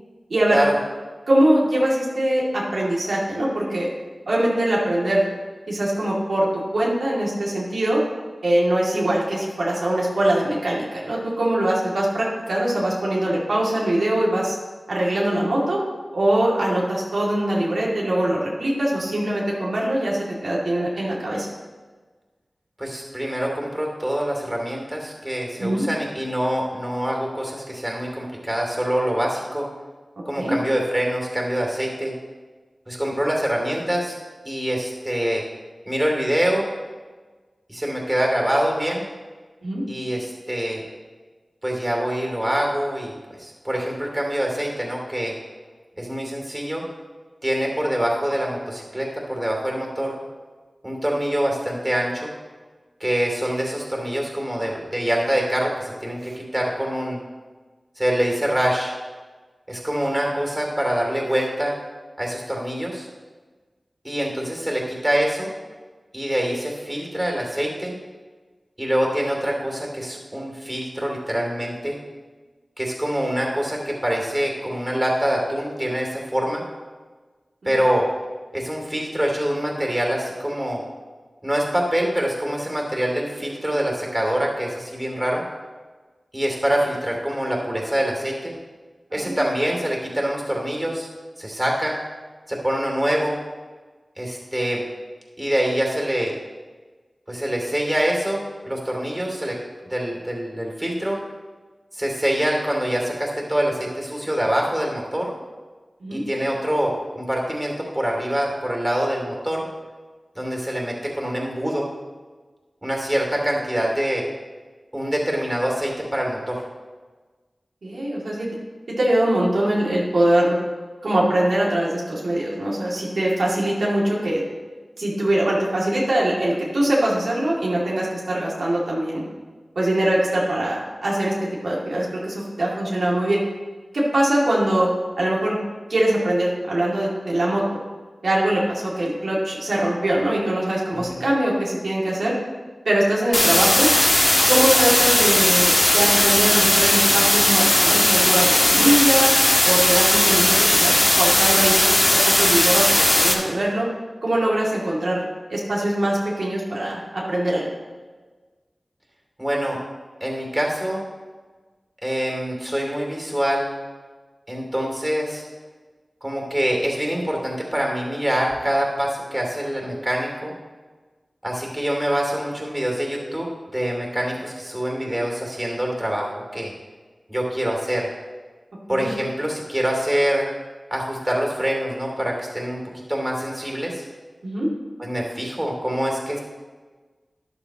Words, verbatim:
Y a ver, Claro. ¿cómo llevas este aprendizaje, no? Porque, obviamente, el aprender quizás como por tu cuenta, en este sentido, eh, no es igual que si fueras a una escuela de mecánica, ¿no? ¿Tú cómo lo haces? ¿Vas practicando? O sea, ¿vas poniéndole pausa al video y vas arreglando la moto, o anotas todo en una libreta y luego lo replicas, o simplemente con verlo ya se te queda a ti en en la cabeza? Pues, primero compro todas las herramientas que se Ujú. usan y no no hago cosas que sean muy complicadas, solo lo básico, como Okey. cambio de frenos, cambio de aceite. Pues, compro las herramientas y, este, miro el video y se me queda grabado bien Ujú. y, este, pues, ya voy y lo hago y, pues, por ejemplo, el cambio de aceite, ¿no? Que es muy sencillo, tiene por debajo de la motocicleta, por debajo del motor, un tornillo bastante ancho, que son de esos tornillos como de de llanta de carro que se tienen que quitar con un se le dice rash. Es como una cosa para darle vuelta a esos tornillos, y entonces se le quita eso, y de ahí se filtra el aceite, y luego tiene otra cosa que es un filtro, literalmente, que es como una cosa que parece como una lata de atún, tiene esa forma, Ujú. pero es un filtro hecho de un material así como no es papel, pero es como ese material del filtro de la secadora, que es así bien raro, y es para filtrar como la pureza del aceite. Ese Okey. también se le quitan unos tornillos, se saca, se pone uno nuevo, este, y de ahí ya se le pues, se le sella eso, los tornillos se le del del del filtro, se sellan cuando ya sacaste todo el aceite sucio de abajo del motor, y Ujú. tiene otro compartimiento por arriba, por el lado del motor, donde se le mete con un embudo una cierta cantidad de un determinado aceite para el motor. Okey, o sea, sí te sí te ayuda un montón el el poder como aprender a través de estos medios, ¿no? O sea, sí te facilita mucho que si tuviera bueno, te facilita el el que tú sepas hacerlo y no tengas que estar gastando también, pues, dinero extra para hacer este tipo de actividades. Creo que eso te ha funcionado muy bien. ¿Qué pasa cuando a lo mejor quieres aprender, hablando de de la moto, que algo le pasó, que el clutch se rompió, ¿no? Y tú no sabes cómo se cambia o qué se tiene que hacer, pero estás en el trabajo, ¿cómo tratas de de aprender a lo mejor en espacios muertos, no? ¿Censuras la comida o te das simplemente quizás pausarlo ahí poquito el video hasta que terminas de verlo? ¿Cómo logras encontrar espacios más pequeños para aprender algo? Bueno, en mi caso, em, soy muy visual, entonces, como que es bien importante para mí mirar cada paso que hace el mecánico, así que yo me baso mucho en videos de YouTube de mecánicos que suben videos haciendo el trabajo que yo quiero hacer. Por Okey. ejemplo, si quiero hacer ajustar los frenos, ¿no? Para que estén un poquito más sensibles, Ujú. pues me fijo cómo es que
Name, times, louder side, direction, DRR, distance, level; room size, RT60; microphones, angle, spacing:
voice 1, 1.3-3.9 4.3-5.3 5.7-6.5 6.7-8.0 8.4-14.6 14.9-15.8 16.1-21.5 25.6-25.9 30.4-30.6 39.6-39.8 77.6-77.7 89.1-89.4 106.0-106.2 117.8-118.5 119.0-120.6 121.0-124.4 125.0-129.2 129.8-133.4 133.9-134.9 135.2-135.6 135.9-137.6 138.2-142.3 142.8-143.9 144.5-149.3 149.6-151.7 152.4-153.9 154.2-157.6 178.9-179.1 184.4-184.7, right 1 dB, 90° right, -5 dB, 2.6 m, -22 dB
voice 2, 22.8-29.7 30.2-32.1 32.9-34.1 34.4-35.4 35.9-36.7 37.7-39.1 39.9-40.8 41.6-43.1 43.4-45.3 46.0-46.8 47.4-50.2 50.8-52.3 53.0-57.2 58.0-58.9 59.7-61.8 62.2-63.1 64.0-65.5 66.1-68.0 68.8-72.0 72.8-76.6 77.6-78.1 78.5-80.8 81.4-85.4 86.3-88.5 89.1-91.1 91.4-92.0 92.5-93.4 94.2-94.8 95.4-96.3 97.3-99.6 99.9-101.2 101.9-105.3 106.1-109.7 110.3-111.9 112.8-114.2 114.9-116.6 140.9-141.2 159.4-159.8 160.2-161.0 162.0-163.8 164.5-165.4 166.2-170.5 171.4-176.7 177.3-178.1 178.9-180.5 180.9-182.8 183.1-184.0 185.0-186.4, equal, 15° right, -1 dB, 2.8 m, -25 dB
sound 1, 143.3-153.3, left 1 dB, 20° left, 1.7 m, -17 dB
12.5 x 10.5 x 3.0 m, 1.4 s
wide cardioid pair, 65°, 0 cm